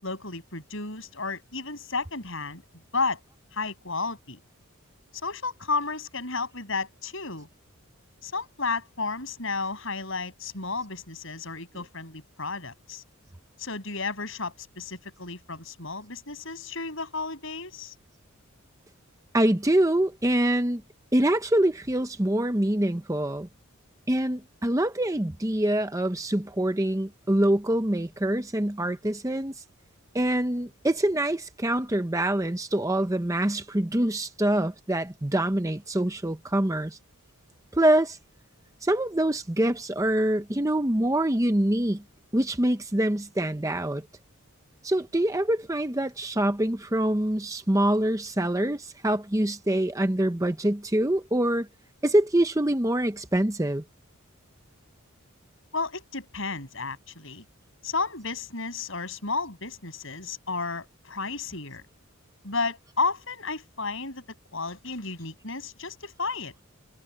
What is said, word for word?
locally produced, or even secondhand, but high quality. Social commerce can help with that too. Some platforms now highlight small businesses or eco friendly products. So, do you ever shop specifically from small businesses during the holidays? I do, and it actually feels more meaningful. And I love the idea of supporting local makers and artisans. And it's a nice counterbalance to all the mass produced stuff that dominates social commerce. Plus, some of those gifts are, you know, more unique, which makes them stand out. So, do you ever find that shopping from smaller sellers help you stay under budget too, or is it usually more expensive? Well, it depends actually. Some business or small businesses are pricier, but often I find that the quality and uniqueness justify it.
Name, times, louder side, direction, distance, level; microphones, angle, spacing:
voice 1, 0.0-2.6 2.9-3.2 3.5-4.4 5.2-7.5 8.2-13.0 13.6-17.9 55.7-57.4 57.8-61.8 62.4-66.5, left 4 dB, 60° left, 7.9 m, -32 dB
voice 2, 19.3-20.8 21.1-23.5 24.1-29.5 30.1-37.0 37.7-38.2 38.8-42.0 42.3-44.1 44.8-51.7 52.0-53.8, right 1 dB, 15° right, 0.8 m, -25 dB
head